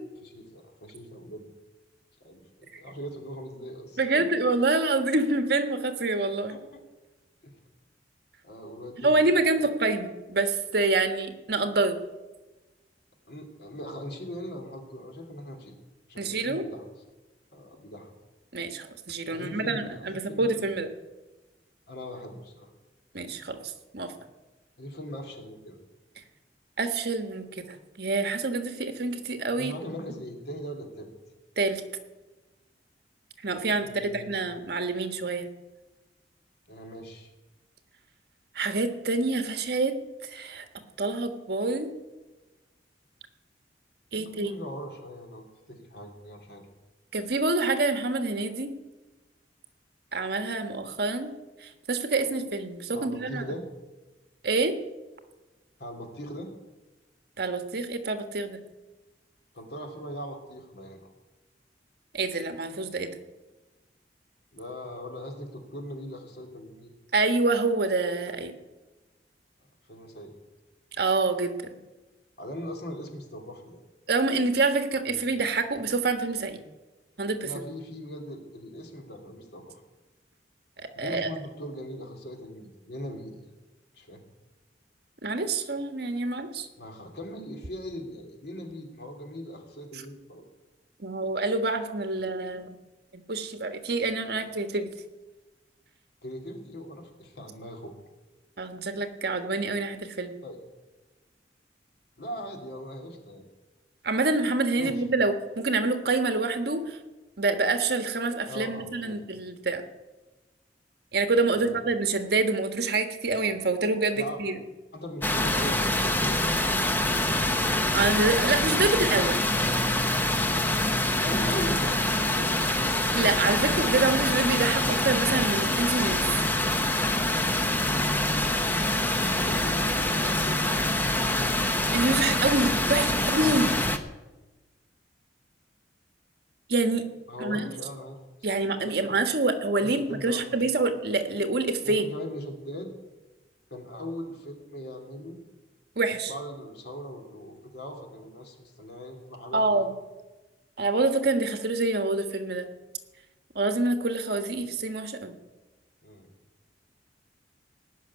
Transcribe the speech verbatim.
مفيش بصراحة، مفيش بصراحة بجد. مش عارف مش عارف جت في دماغي خمس دقايق بس. بجد والله العظيم الفيلم خطير والله. آه هو دلوقتي. ليه مكان في القايمة بس يعني نقدره. ن- ن- هنشيله يعني ولا نحطه؟ أنا شايف إن إحنا نشيله عشان الفيلم نشيله. بيضحك الصراحة. آه بيضحك. ماشي خلاص نشيله، أنا عامة أنا بسبورت الفيلم ده. أنا بحبه الصراحة. ماشي خلاص موافقة. في فيلم أفشل من كده. أفشل من كده يا حسب، بجد في أفلام كتير هو إحنا قوي. قلنا المركز إيه؟ التاني ده ولا التالت؟ تالت. احنا واقفين عند التالت، التالت. احنا معلمين شوية. آه ماشي. حاجات تانية فشلت أبطالها كبار. ايه ممكن نرجع تاني؟ ورا شوية لو تفتكر حاجة مش عارف. كان في برضه حاجة لمحمد هنيدي عملها مؤخرا، بس مش فاكرة اسم الفيلم، بس هو بتاع كان طالع البطيخ مع- ده. ايه؟ بتاع البطيخ ده. بتاع البطيخ؟ ايه بتاع البطيخ ده؟ كان طالع فيه بياع بطيخ باين. ايه ده؟ لا معرفوش ده، ايه ده؟ ده ولا قصدك دكتور نبيل أخصائي تجميل. ايوه هو ده. ايوه. فيلم سيء. اه جدا. بعدين أصلا الاسم استوقفني. رغم ان في على فكرة كان اف بيضحكوا، بس هو فعلا فيلم سيء لا مية بالمية. في في بجد ال- الاسم بتاع الفيلم استوقفني. ليه اسمها الدكتور جميل أخصائي تجميل؟ ليه نبيل؟ مش فاهم. معلش يعني معلش. ما خ- كمل الإفيه عدل يعني ليه نبيل؟ ما هو جميل أخصائي تجميل خلاص. ما هو قالوا بقى عشان ال الوش يبقى فيه انا انا كريتيفيتي. كريتيفيتي وقرف على دماغه. شكلك عدواني قوي ناحية الفيلم. طيب. لا عادي هو قشطة يعني. عامة محمد هنيدي ماشي. بجد لو ممكن نعمله قايمة لوحده ب- بأفشل خمس أفلام اه مثلا في البتاع. يعني كده ما قلتلوش فعلا. مثلا ابن شداد، وما قلتلوش حاجات كتير قوي، مفوته له بجد لا كتير. عنتر من شداد ده وحش أوي. عن- لا مش درجة الأول. حرام عليك. لا على فكرة بجد عمرو شداد بيضحك أكتر مثلا من كنز الناس. يعني وحش قوي، وحش قوي. يعني هو وحش اه معرفش. أنا عارف بس يعني ما يعني ما اعرفش هو هو بس ليه ما كانوش انت حتى بيسعوا ل- لقول ممكن كمان إفيه ابن شداد كان أول فيلم يعمله وحش. بعد الثورة والحقوق بتاعه، فكان الناس مستنية يعمل حاجة جديدة. اه انا برضه فاكره اني دخلت له سينما برضه الفيلم ده، ولازم انا كل خوازيقي في السينما وحشه قوي. مم.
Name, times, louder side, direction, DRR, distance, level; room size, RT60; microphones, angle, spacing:
voice 1, 0.2-1.5 2.2-4.4 6.5-6.6 7.4-7.6 8.4-9.7 13.3-15.7 16.1-16.9 17.5-18.1 19.3-20.7 21.9-22.7 24.8-25.8 29.6-31.1 33.8-34.6 36.7-37.3 44.1-46.7 52.9-53.7 55.8-56.5 59.5-61.0 64.5-66.9 69.8-70.3 72.4-73.8 75.1-75.2 77.4-79.8 80.9-83.4 83.9-84.2 86.8-90.4 96.2-97.9 100.4-100.6 102.2-103.4 104.8-105.0 108.5-109.2 111.5-111.9 114.1-114.4 114.9-117.3 119.6-119.9 121.2-123.0 129.4-131.6 137.3-139.5 139.8-140.7 141.8-142.9 143.7-145.4 146.2-149.8 156.0-156.3, equal, 65° left, 2 dB, 3.0 m, -40 dB
voice 2, 4.0-6.5 9.0-12.0 16.2-16.6 18.5-20.9 23.1-23.6 23.9-24.1 26.8-27.6 28.0-29.7 31.6-31.8 33.4-35.5 38.5-39.9 40.3-40.6 41.0-41.9 44.1-44.5 47.1-48.7 50.1-51.3 51.9-53.4 54.4-54.7 57.4-58.6 62.1-63.1 67.1-68.5 71.0-71.5 74.1-76.6 77.2-77.5 80.8-81.3 85.2-86.7 91.0-92.8 93.1-94.9 98.6-100.3 104.0-106.8 107.4-109.8 111.1-114.6 117.9-119.4 123.1-126.3 131.9-133.7 136.7-137.0 137.4-137.6 138.4-142.0 146.0-146.3 149.5-149.9 150.8-152.6 153.5-155.3, right 3 dB, 65° right, 7 dB, 1.4 m, -26 dB
Heavy rain and thunderstorm, 115.2-134.0, left 1 dB, 10° left, 1.0 m, -25 dB
18.5 x 6.3 x 9.8 m, 1.1 s
head